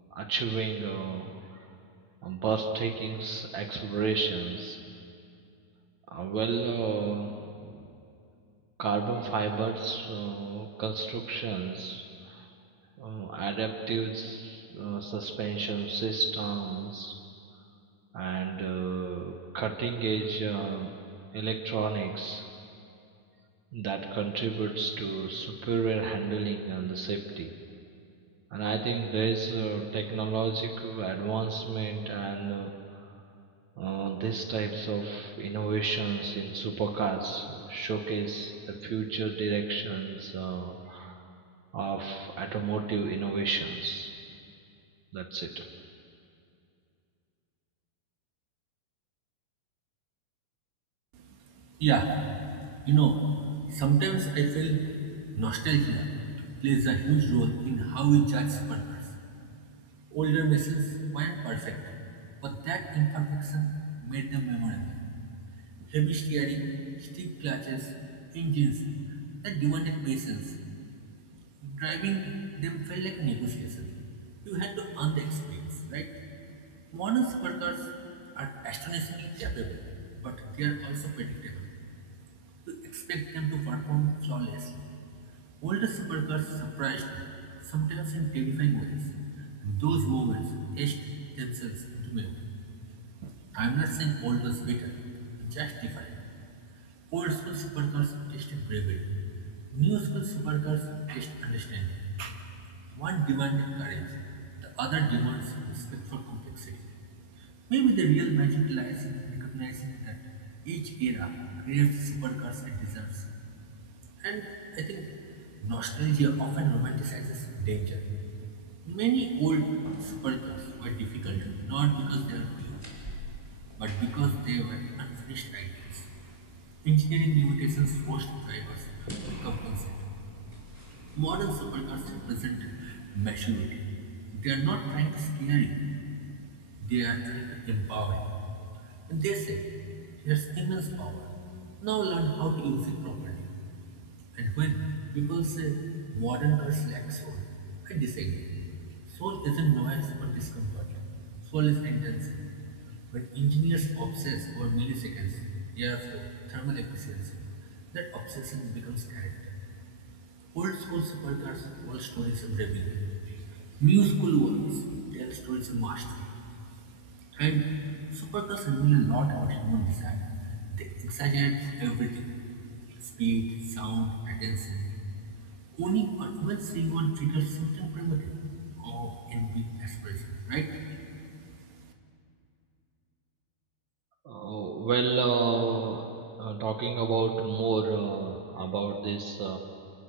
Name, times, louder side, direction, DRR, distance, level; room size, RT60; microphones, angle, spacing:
voice 1, 0.2-1.7 2.2-4.8 6.1-7.8 8.8-12.5 13.0-17.2 18.1-20.9 21.3-22.5 23.7-27.5 28.5-33.1 33.8-41.2 41.7-44.1 45.1-45.7 184.3-186.1 186.4-189.6, right 5 dB, 65° right, 4 dB, 2.0 m, -31 dB
voice 2, 51.7-52.3 52.8-53.2 53.7-54.9 55.3-56.1 56.6-59.1 60.1-61.8 62.4-63.8 64.0-65.0 65.9-66.7 67.0-67.9 68.3-69.2 69.4-70.6 71.6-73.9 74.4-76.1 76.9-77.9 78.4-79.8 80.2-81.7 82.7-84.8 85.3-87.2 87.6-89.0 89.3-91.1 91.3-92.4 93.2-94.9 95.4-96.2 96.7-99.4 99.7-106.8 107.1-110.2 110.6-113.7 114.0-119.7 120.0-122.8 123.3-123.5 123.8-136.3 136.7-181.9, right 5 dB, 80° right, 3 dB, 3.7 m, -30 dB
sound 1, 119.8-133.5, equal, 10° right, 5.2 m, -44 dB
28.5 x 28.0 x 6.5 m, 2.6 s
omnidirectional pair, 4.6 m